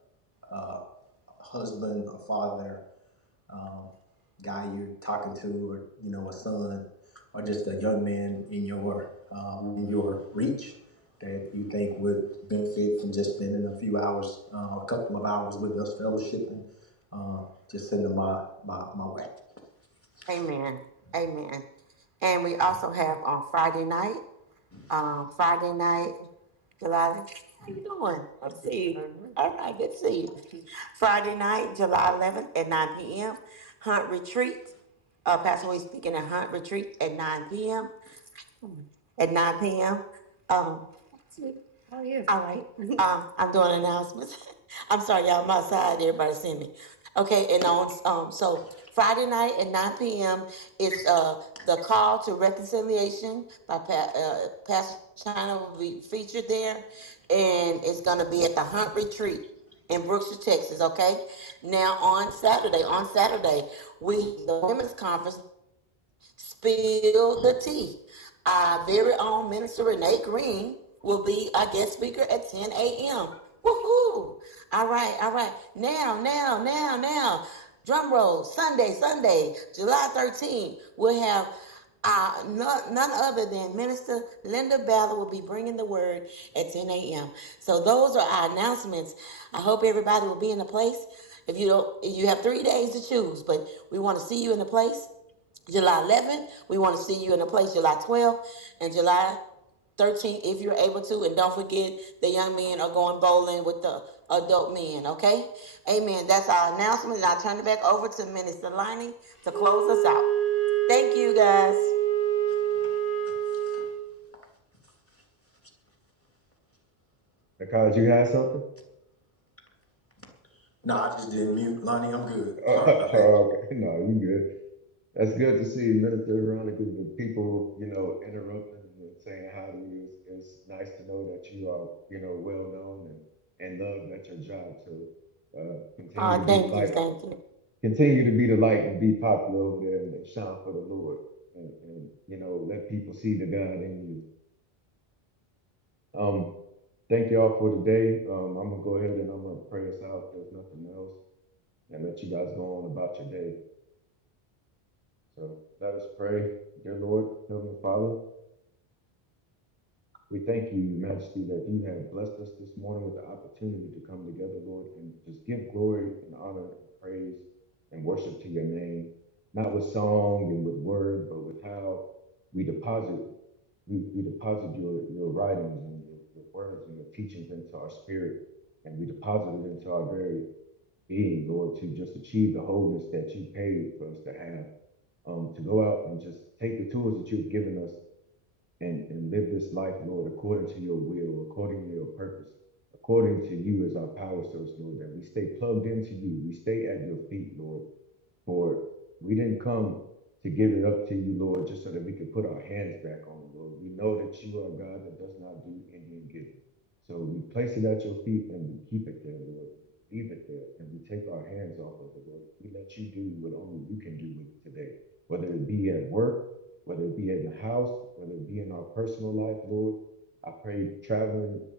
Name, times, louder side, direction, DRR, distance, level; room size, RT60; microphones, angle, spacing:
voice 1, 0.5-0.8 1.4-2.8 3.5-3.9 4.4-6.8 7.3-10.8 11.2-12.2 12.5-16.6 17.1-19.3 20.2-20.4 24.7-24.9 27.6-27.8 50.9-51.1 67.4-67.5 113.7-113.8 120.8-123.3, equal, 15° left, 2 dB, 2.8 m, -31 dB
voice 2, 20.3-20.8 21.1-21.6 22.2-24.2 24.9-26.1 26.8-34.6 35.3-37.9 38.4-38.8 39.2-40.0 40.5-40.9 41.4-41.6 41.9-48.6 49.0-51.3 51.7-59.4 59.9-65.4 66.4-70.8 71.0-73.3 73.6-95.1 95.7-99.4 100.0-104.0 104.3-109.1 109.5-110.2 110.9-111.8 136.2-137.3, right 5 dB, 60° right, 11 dB, 0.9 m, -26 dB
Wind instrument woodwind instrument, 109.5-114.0, right 14 dB, 55° left, 4.8 m, -25 dB
voice 3, 117.6-118.6 122.6-124.5 125.1-133.2 133.6-135.1 135.5-137.0 137.8-141.2 141.5-144.2 146.1-146.5 147.1-151.1 151.9-153.5 155.4-155.5 155.8-156.5 156.8-158.2 160.3-166.7 167.0-167.3 167.9-169.1 169.5-172.0 172.5-173.2 173.9-178.3 178.8-180.4 181.1-184.7 185.2-187.9 188.8-192.3 193.1-197.8 198.5-198.8 199.2-200.0 200.4-206.5 207.1-209.7 210.1-214.9 215.3-216.3 216.9-217.9 218.2-219.9 220.4-221.6, right 1 dB, 10° right, 5 dB, 1.2 m, -30 dB
22.0 x 8.1 x 5.4 m, 0.83 s
omnidirectional pair, 1.0 m